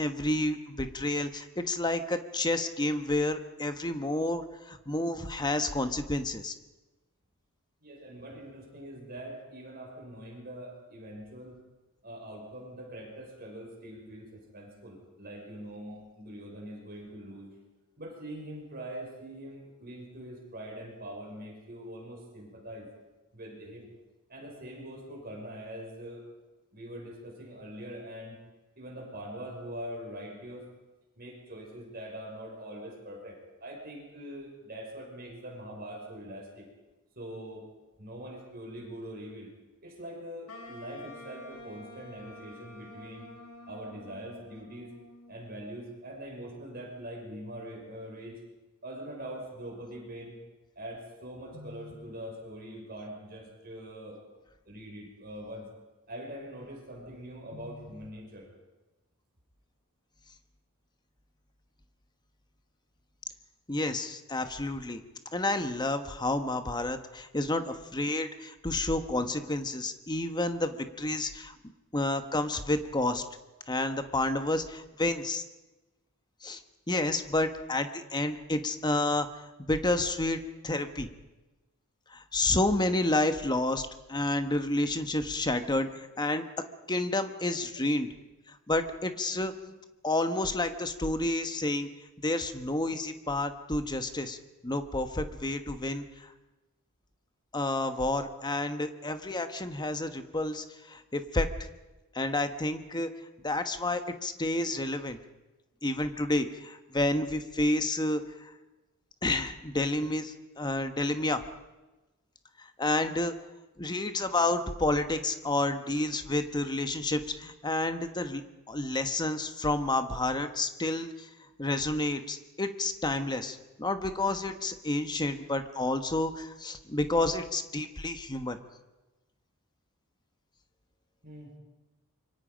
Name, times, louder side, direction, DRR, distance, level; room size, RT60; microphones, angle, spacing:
voice 1, 0.0-6.5 63.7-65.0 65.3-71.5 71.9-73.2 73.7-75.4 76.4-76.6 76.9-81.1 82.1-86.4 86.9-88.1 88.5-89.5 90.0-91.9 92.2-94.4 94.6-96.3 97.5-101.5 102.1-103.1 103.4-105.2 105.8-108.2 109.2-111.4 112.6-113.3 113.8-118.4 118.7-121.3 121.6-128.6, left 2 dB, 20° left, 8 dB, 1.2 m, -30 dB
voice 2, 7.8-11.6 12.0-17.5 18.0-22.9 23.3-23.9 24.3-26.3 26.7-28.4 28.8-30.7 31.2-36.7 37.2-37.7 38.0-39.5 39.8-43.3 43.7-44.9 45.3-48.4 48.8-50.4 50.8-54.2 54.7-55.7 56.1-58.5 87.6-87.7 91.2-91.3 124.5-124.6 131.2-131.6, equal, 45° right, 0 dB, 5.8 m, -43 dB
Wind instrument woodwind instrument, 40.5-45.5, left 1 dB, 85° left, 4.0 m, -49 dB
26.0 x 24.0 x 5.2 m, 1.1 s
head